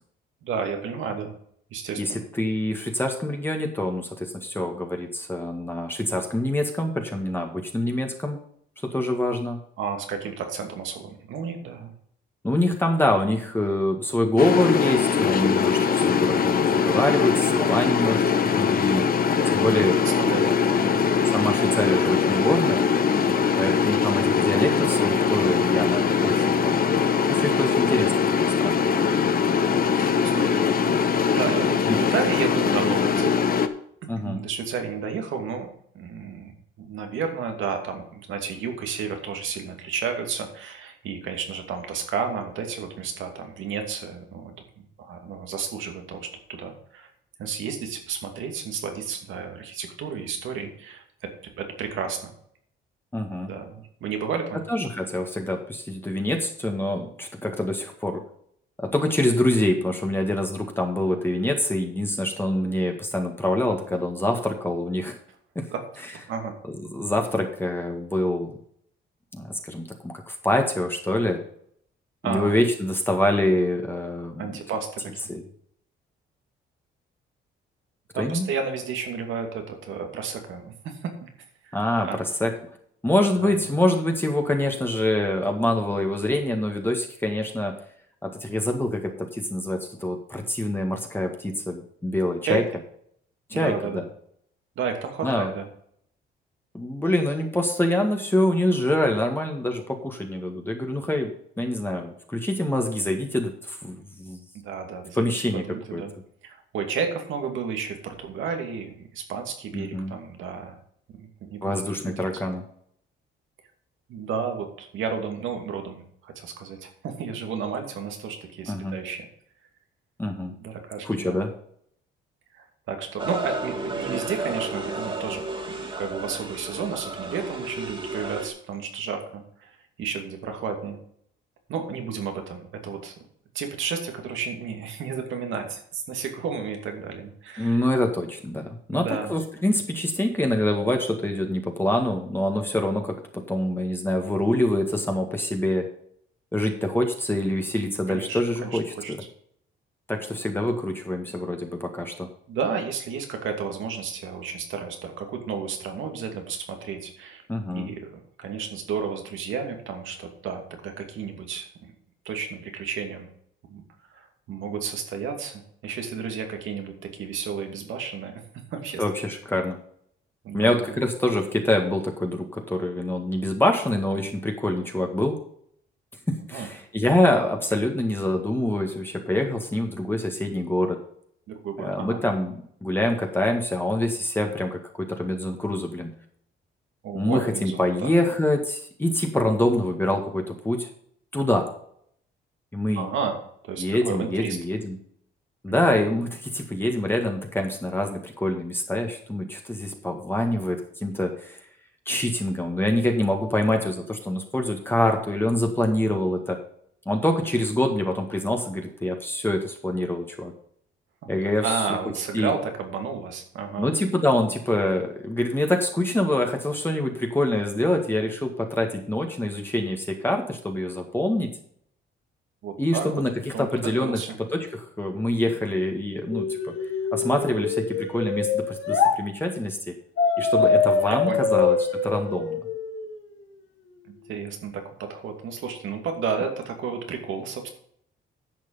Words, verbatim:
Да, я понимаю, да, Если естественно. ты в швейцарском регионе, то, ну, соответственно, всё говорится на швейцарском немецком, причем не на обычном немецком, что тоже важно. А с каким-то акцентом особым? Ну, у них да. Ну, у них там, да, у них, э, свой говор есть, они немножечко всё по-другому выговаривают, слова немножечко другие. Тем более Представляю. сама Швейцария же очень горная, поэтому там этих диалектов своих тоже рьяно очень много. Вообще, это очень интересная такая страна. Интересно. Да, в Италии я тоже давно хотел. Мгм. До Швейцарии не доехал, но, м, наверное, да, там, знаете, юг и север тоже сильно отличаются. И, конечно же, там Тоскана, вот эти вот места, там Венеция, ну, это, оно заслуживает того, чтобы туда съездить, посмотреть, насладиться, да, архитектурой, историей. Это это прекрасно. Мгм. Да. Вы не бывали Я там? тоже хотел всегда посетить эту Венецию, но чё-то как-то до сих пор а тока через друзей, потому что у меня один раз друг там был в этой Венеции. Единственное, что он мне постоянно отправлял, это когда он завтракал у них. Да. Ага. З завтрак, э, был, э, скажем, таком, как в патио, что ли. У него А. вечно доставали, э, Антипасты такие. птицы. Кто Там именно? постоянно везде еще наливают этот, э, просекко. А, А. просекко. Может Да. быть может быть, его, конечно же, обманывало его зрение, но видосики, конечно, от этих я забыл, как эта птица называется, вот эта вот противная морская птица, белая Чайка? чайка. Чайка, Да-да-да. да. Да, их там хватает, Да. да. Блин, они постоянно всё у них сжирали, нормально даже покушать не дадут. Я говорю: "Ну, хай, я не знаю, включите мозги, зайдите д в в Да-да, в зайдите помещение подумайте, да. какое-то". Ой, чайков много было еще и в Португалии, испанский берег Мгм. там, да. М, не буду даже Воздушные говорить. тараканы. Да, вот я родом, ну, родом, хотел сказать. Я живу на Мальте, у нас тоже такие есть Мгм. летающие. Мгм. Да, каждый Куча, да? Так что, ну, а, не не везде, конечно, ну, тоже, как бы в особый сезон, особенно летом очень любят появляться, потому что жарко, ищут, где прохладнее. Но не будем об этом. Это вот те путешествия, которые очень не не запоминать, с насекомыми и так далее. Ну, это точно, да. Ну, а так, Да. в принципе, частенько иногда бывает, что-то идет не по плану, но оно всё равно как-то потом, я не знаю, выруливается само по себе. Жить-то хочется или веселиться дальше Конечно тоже же конечно хочется. хочется. Так что всегда выкручиваемся вроде бы пока что. Да, если есть какая-то возможность, я очень стараюсь, да, какую-то новую страну обязательно посмотреть. Мгм. И, конечно, здорово с друзьями, потому что, да, тогда какие-нибудь, м, точно приключения, м, могут состояться. Еще если друзья какие-нибудь такие веселые, безбашенные, вообще Это вообще супер. шикарно. У меня вот как Да-да. раз тоже в Китае был такой друг, который, ну, он не безбашенный, но очень прикольный чувак был. М. Я абсолютно не задумываясь вообще поехал с ним в другой соседний город. Другой город, Э, мы ага. там гуляем, катаемся, а он весь из себя прям как какой-то Робинзон Крузо, блин. Мы Ого, хотим внезапно. поехать, и типа рандомно выбирал какой-то путь туда. И мы Ага, то есть такой едем едем авантюрист. едем. Да, и мы такие типа едем, реально натыкаемся на разные прикольные места. Я еще думаю: "Чё-то здесь пованивает каким-то читингом". Но я никак не могу поймать его за то, что он использует карту или он запланировал это. Он тока через год мне потом признался, говорит: "Я всё это спланировал, чувак". Я говорю: "Я всё А, вот сыграл, почти" так обманул вас. Ну, Ага. типа, да, он типа говорит: "Мне так скучно было, я хотел что-нибудь прикольное сделать, и я решил потратить ночь на изучение всей карты, чтобы ее запомнить". Вот И так чтобы на вот, каких-то он определенных, подготовился. типа, точках, э, мы ехали и, ну, типа, осматривали всякие прикольные места допр достопримечательности, и чтобы это Я вам понял. казалось, что это рандомно. Интересный такой подход. Ну, слушайте, ну, под да, это такой вот прикол, собственно.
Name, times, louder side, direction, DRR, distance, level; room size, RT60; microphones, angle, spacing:
voice 1, 0.4-1.4 1.7-2.2 9.8-11.9 20.2-20.5 20.8-21.0 30.1-31.0 31.3-33.4 34.0-35.7 35.9-36.5 36.8-44.5 45.0-47.1 47.4-51.0 51.6-52.3 53.4-54.6 65.7-65.8 66.3-66.5 72.2-72.6 74.4-75.3 78.1-81.3 81.6-81.8 82.0-82.2 83.4-83.5 92.5-92.6 93.5-94.0 94.8-95.7 104.6-106.1 106.4-110.8 111.2-112.3 114.1-119.3 120.4-121.4 122.9-125.4 125.7-131.0 131.7-133.1 133.5-137.9 138.9-139.3 148.1-149.1 152.5-157.4 157.7-158.0 158.4-161.9 162.2-163.3 163.7-163.8 164.1-168.4 168.7-169.0 170.4-171.0 176.4-176.7 181.5-182.2 187.0-188.1 193.0-193.4 193.7-194.6 195.7-195.8 211.2-211.3 211.6-213.9 222.6-223.1 223.5-224.3 230.6-230.7 231.1-231.6 234.1-234.8 235.1-237.7, right 6 dB, 80° right, 4 dB, 2.5 m, -32 dB
voice 2, 2.0-8.4 8.8-9.6 12.4-19.1 19.5-20.0 21.2-22.9 23.2-26.8 27.3-28.8 31.9-32.0 34.1-34.4 53.1-53.5 54.7-58.2 58.8-65.2 65.6-65.7 66.9-68.5 69.3-71.4 72.2-74.6 75.3-75.4 78.2-78.5 81.7-82.5 83.0-87.8 88.2-92.6 93.5-94.1 95.2-95.5 96.7-101.3 101.6-104.4 105.2-105.6 105.9-106.0 109.7-110.1 111.6-112.6 118.7-119.0 120.2-120.5 121.0-121.5 137.6-145.9 146.5-149.2 150.1-152.3 157.5-157.9 169.0-169.8 170.5-175.4 176.3-181.0 181.8-186.1 187.1-190.9 191.3-191.7 192.7-193.1 193.8-195.0 195.6-201.6 202.1-206.6 207.1-210.5 211.3-212.0 212.3-212.5 213.8-221.5 222.8-226.5 227.1-229.9 230.4-232.6, left 1 dB, 10° left, 3 dB, 1.9 m, -25 dB
sound 1, 14.4-33.7, left 6 dB, 45° left, 1.1 m, -22 dB
sound 2, 123.2-128.5, right 3 dB, 25° right, 2.5 m, -32 dB
sound 3, 226.3-229.1 230.2-233.2, left 5 dB, 75° left, 2.2 m, -23 dB
10.5 x 6.6 x 5.6 m, 0.65 s
cardioid pair, 90°, 20 cm